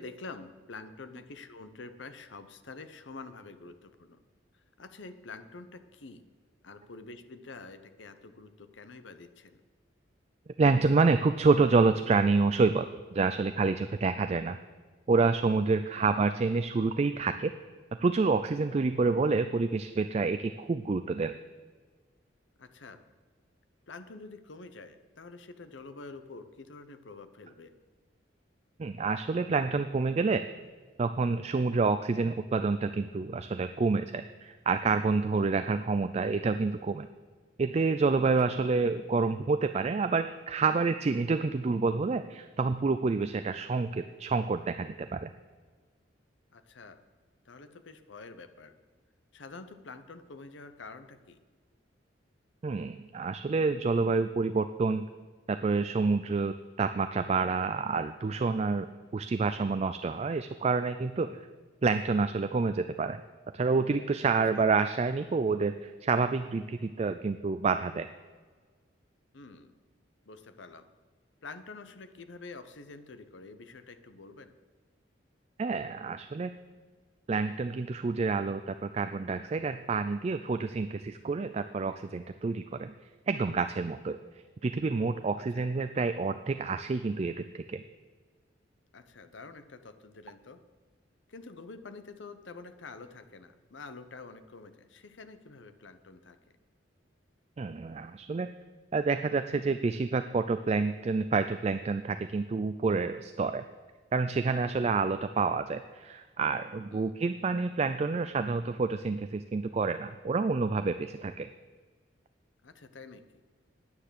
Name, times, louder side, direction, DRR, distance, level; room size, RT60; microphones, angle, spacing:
voice 1, 0.0-4.2 4.5-6.2 6.6-9.6 15.7-16.1 22.6-23.0 23.9-27.7 38.2-38.3 46.5-47.0 47.4-48.7 49.3-51.4 64.5-64.6 69.3-69.7 70.3-70.9 71.4-74.5 85.5-85.7 88.9-90.6 91.3-96.4 106.9-107.2 112.6-113.2, left 3 dB, 80° left, 10 dB, 0.8 m, -47 dB
voice 2, 10.6-14.6 15.1-17.6 18.0-21.3 28.8-30.4 31.0-37.1 37.6-45.3 52.6-55.1 55.5-61.5 61.8-63.2 63.5-68.1 75.6-76.5 77.3-82.9 83.3-84.2 84.6-87.8 97.6-98.5 98.9-103.6 104.1-111.5, right 4 dB, 35° right, 9 dB, 0.3 m, -28 dB
9.7 x 9.1 x 6.8 m, 1.5 s
head